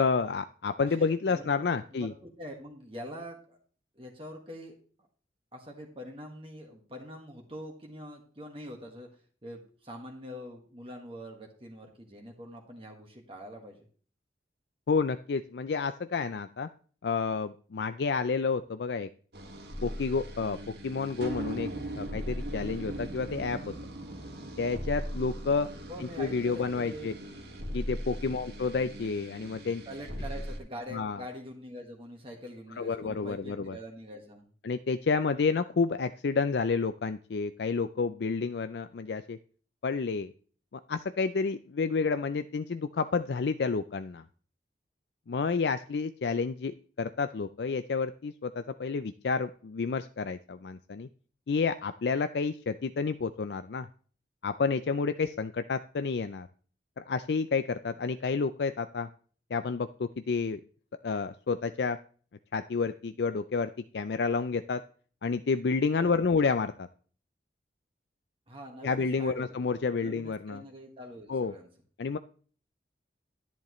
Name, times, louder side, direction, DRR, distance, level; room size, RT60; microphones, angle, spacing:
voice 1, 0.0-2.1 14.9-16.7 17.0-19.1 19.8-20.6 20.8-21.7 22.0-23.6 24.6-25.7 26.0-27.1 27.7-29.8 30.9-31.2 32.8-33.8 34.6-39.4 39.8-40.3 40.9-44.2 45.3-51.1 51.5-53.9 54.4-56.5 57.0-59.1 59.5-60.6 61.0-62.0 62.5-64.8 65.2-66.9 68.8-70.6 71.3-71.5 72.0-72.2, left 4 dB, 70° left, 11 dB, 0.4 m, -30 dB
voice 2, 0.8-3.6 3.9-4.7 5.5-9.1 9.4-13.8 25.9-27.1 29.8-34.4 66.0-66.3 68.5-69.5 70.0-71.7, equal, 30° right, 1 dB, 1.7 m, -44 dB
sound 1, 19.3-30.6, equal, 60° right, 2.1 m, -39 dB
11.0 x 10.5 x 3.1 m, 0.43 s
head